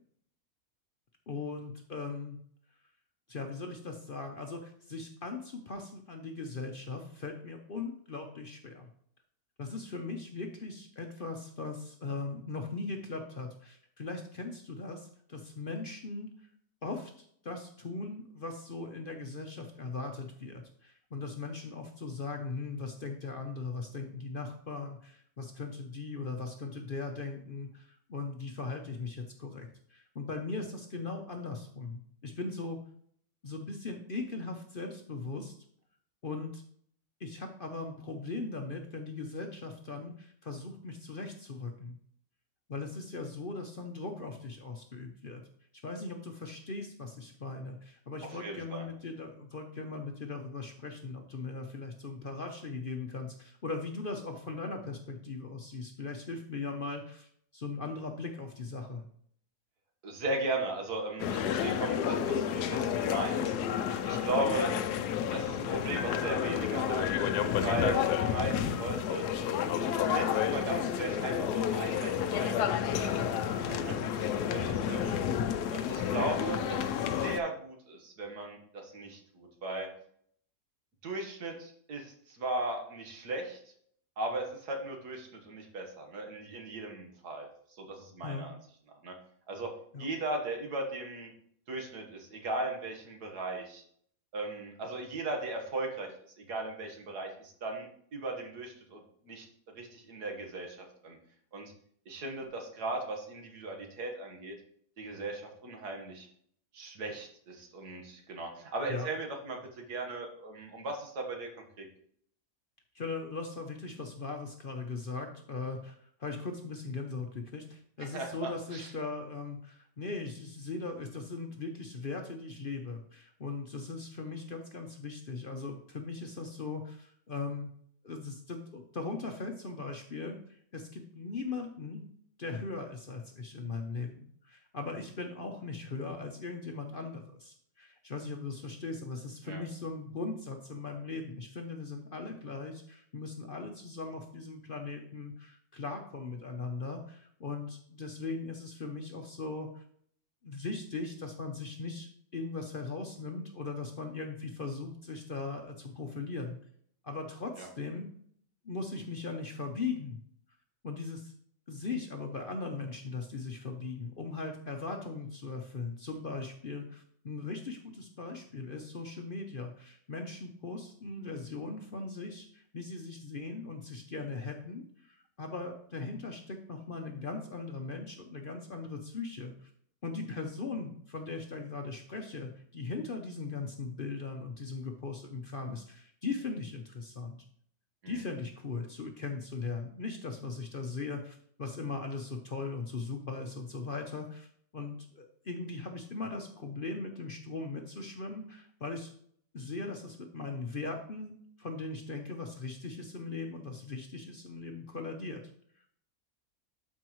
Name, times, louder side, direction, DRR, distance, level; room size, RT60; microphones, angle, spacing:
voice 1, 1.3-2.4 3.3-8.9 9.6-16.5 16.8-32.8 33.4-35.5 36.2-36.6 37.2-42.0 42.7-45.4 45.8-59.0 73.8-74.1 74.7-75.1 88.2-88.5 89.9-90.1 108.9-109.1 112.9-127.7 128.0-132.0 132.4-149.8 150.4-156.6 157.0-158.1 158.6-160.2 160.8-161.3 161.7-179.7 180.0-187.4 188.1-194.5 194.7-199.1 199.5-205.5, left 3 dB, 50° left, 4 dB, 0.7 m, -39 dB
voice 2, 48.3-48.9 60.0-63.5 64.0-64.7 65.3-67.2 67.6-69.2 69.9-75.2 75.7-79.9 81.0-83.6 84.2-88.5 89.0-89.1 89.5-89.7 90.0-91.3 91.7-93.8 94.3-96.1 96.4-99.5 99.8-101.2 101.5-101.7 102.1-104.6 105.0-106.3 106.7-111.5 111.8-111.9 118.1-118.9 139.5-139.6 157.6-157.7 188.0-188.2, right 2 dB, 85° right, 3 dB, 1.9 m, -37 dB
sound 1, 61.2-77.4, left 9 dB, 90° left, 1.2 m, -30 dB
12.0 x 4.7 x 3.0 m, 0.63 s
omnidirectional pair, 1.6 m